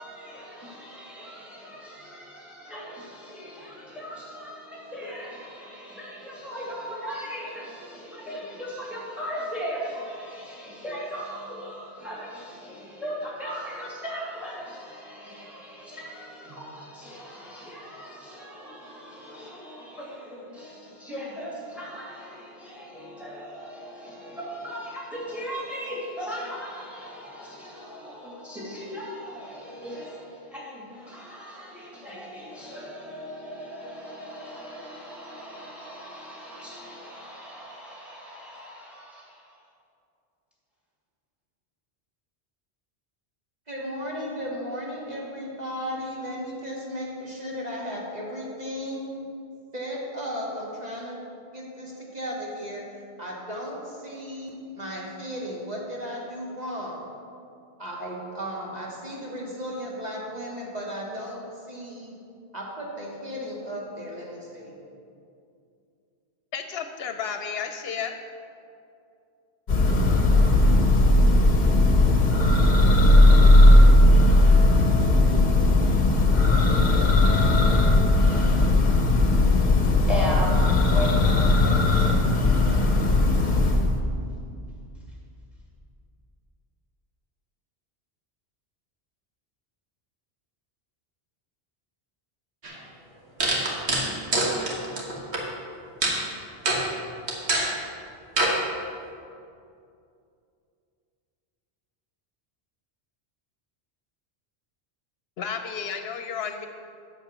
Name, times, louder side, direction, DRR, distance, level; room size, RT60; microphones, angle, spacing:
voice 1, 0.0-39.5 80.1-82.3, equal, ahead, -5 dB, 2.5 m, -38 dB
voice 2, 43.7-49.0 49.7-51.2 51.5-52.8 53.2-57.0 57.8-61.4 61.7-62.1 62.5-64.7, equal, 40° right, -3 dB, 1.5 m, -35 dB
voice 3, 66.5-68.1 105.4-106.7, left 6 dB, 70° left, 7 dB, 0.8 m, -32 dB
Church bell, 69.7-84.0, left 2 dB, 45° left, 0.9 m, -17 dB
sound 1, 92.6-92.7 93.4-95.4 96.0-96.2 96.7-96.8 97.3-97.7 98.4-98.5, right 2 dB, 90° right, 1.7 m, -24 dB
8.1 x 7.4 x 6.0 m, 2.5 s
omnidirectional pair, 1.1 m